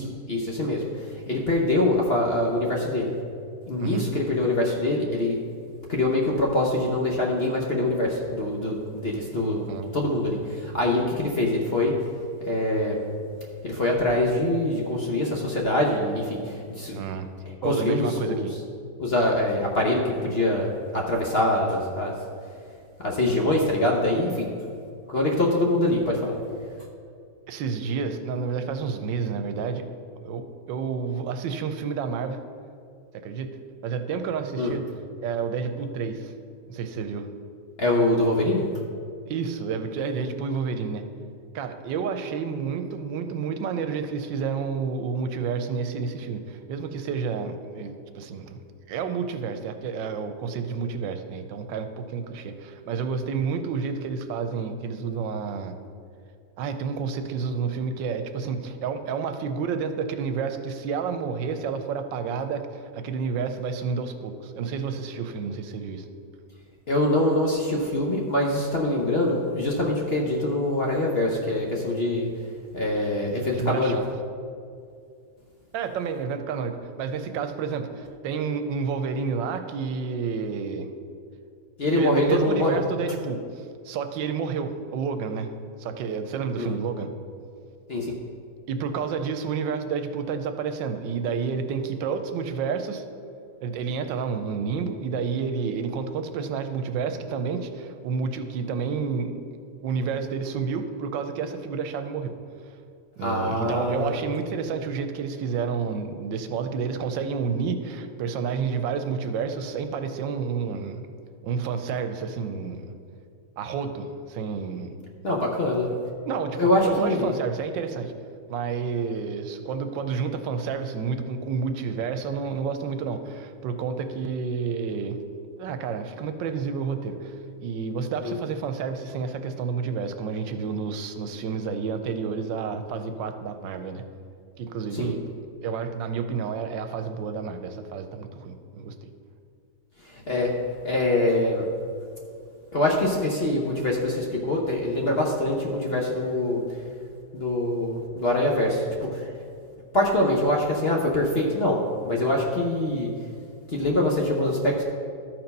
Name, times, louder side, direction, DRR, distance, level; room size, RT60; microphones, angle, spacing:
voice 1, 0.0-3.1 3.7-5.4 5.9-9.6 9.9-11.9 12.4-13.0 13.6-17.0 17.5-18.5 19.0-22.1 23.0-24.5 25.1-26.3 34.6-34.8 37.8-38.6 66.9-72.3 72.7-73.9 81.8-82.8 86.6-86.8 87.9-88.1 103.2-104.2 115.2-115.9 116.5-117.3 128.2-128.4 134.9-135.1 140.0-140.5 140.8-141.6 142.7-146.6 147.3-149.3 149.9-153.1 153.7-154.8, left 1 dB, 50° left, -1 dB, 0.8 m, -24 dB
voice 2, 16.9-17.3 17.6-18.5 27.5-29.9 30.2-32.4 33.1-34.9 35.2-36.3 36.7-37.3 39.3-41.0 41.5-48.6 48.9-55.8 56.6-66.1 73.5-74.1 75.7-80.9 81.9-85.5 85.8-87.1 88.7-93.0 93.6-99.4 99.8-102.4 102.6-102.7 103.2-111.0 111.4-112.9 113.6-115.0 116.3-118.1 118.5-125.2 125.6-134.1 134.6-135.2 135.6-139.1, right 5 dB, 85° right, 8 dB, 1.4 m, -30 dB
13.0 x 4.4 x 5.3 m, 2.3 s
omnidirectional pair, 2.0 m